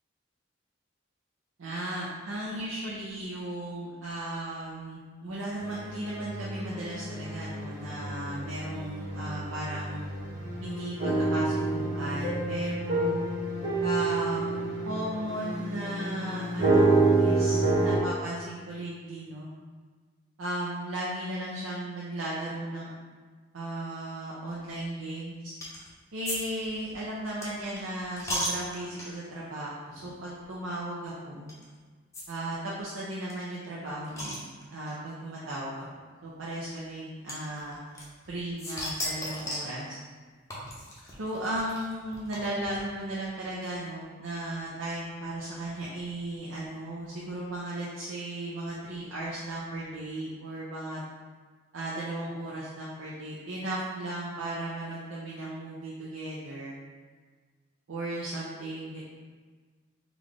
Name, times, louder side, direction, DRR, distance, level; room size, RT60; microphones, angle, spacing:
voice 1, 1.6-10.0 10.6-13.2 13.8-19.5 20.4-22.9 23.5-25.5 26.1-31.5 32.3-34.4 34.7-35.8 36.2-37.8 38.3-40.0 41.2-51.0 51.7-56.8 57.9-59.1, right 1 dB, 90° right, -7 dB, 0.6 m, -36 dB
sound 1, 5.6-18.0, right 2 dB, 60° right, 1.4 m, -28 dB
sound 2, 25.6-25.9 26.3-26.4 26.6-29.3 30.0-30.1 30.4-30.5 31.5-31.6 32.1-32.2 32.5-32.6 32.8-32.9 33.3-34.9 35.8-35.9 37.3-38.3 38.6-39.8 40.5-42.8, equal, 15° left, 0.6 m, -36 dB
3.3 x 2.4 x 3.7 m, 1.5 s
head